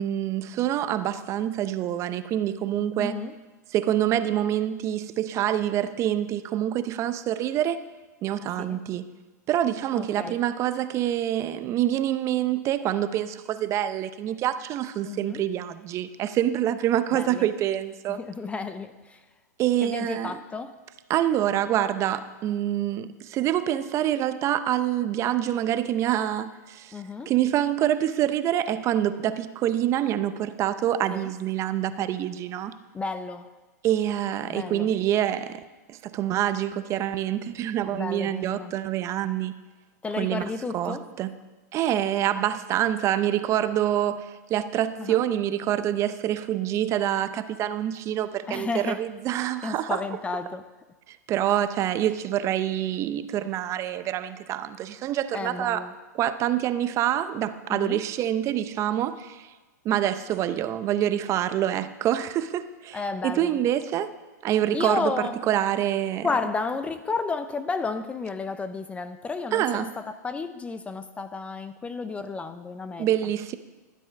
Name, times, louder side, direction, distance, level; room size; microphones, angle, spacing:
voice 1, 0.0-3.2 3.7-7.8 8.2-9.1 9.5-18.2 19.6-20.4 21.1-32.8 33.8-35.6 35.9-39.5 40.2-40.5 40.7-41.4 41.7-50.0 51.1-55.8 56.1-59.5 59.8-64.1 64.4-66.3 69.5-69.9 73.0-73.5, right 11 dB, 30° right, 0.6 m, -26 dB
voice 2, 3.0-3.4 8.6-8.8 10.0-10.4 15.0-15.4 17.1-17.5 18.1-19.2 19.8-20.8 26.9-27.3 31.1-31.3 32.9-33.5 34.5-34.9 37.9-38.8 40.0-41.2 45.0-45.2 48.5-49.1 49.6-50.7 55.3-55.9 57.7-58.0 62.9-63.6 64.7-65.4 66.2-73.1, left 4 dB, 15° left, 0.4 m, -32 dB
12.5 x 7.7 x 5.2 m
hypercardioid pair, 125°, 10 cm